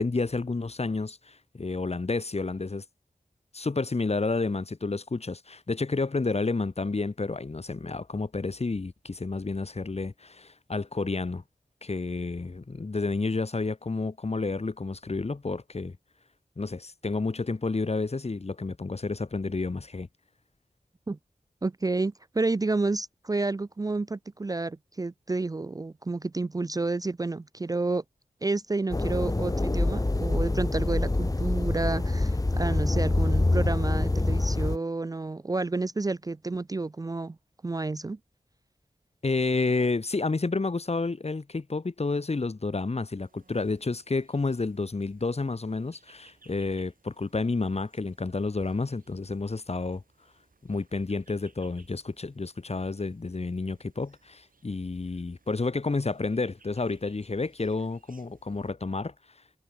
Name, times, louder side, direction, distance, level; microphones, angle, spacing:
voice 1, 0.0-2.8 3.5-11.4 11.8-16.0 16.6-20.1 39.2-50.0 50.6-59.1, left 3 dB, 45° left, 1.6 m, -30 dB
voice 2, 21.6-28.0 28.4-37.4 37.6-38.2, right 3 dB, 25° right, 0.4 m, -30 dB
sound 1, 28.9-34.8, left 2 dB, 25° left, 1.0 m, -26 dB
sound 2, 43.2-58.7, right 4 dB, 75° right, 6.4 m, -64 dB
cardioid pair, 50°, 14 cm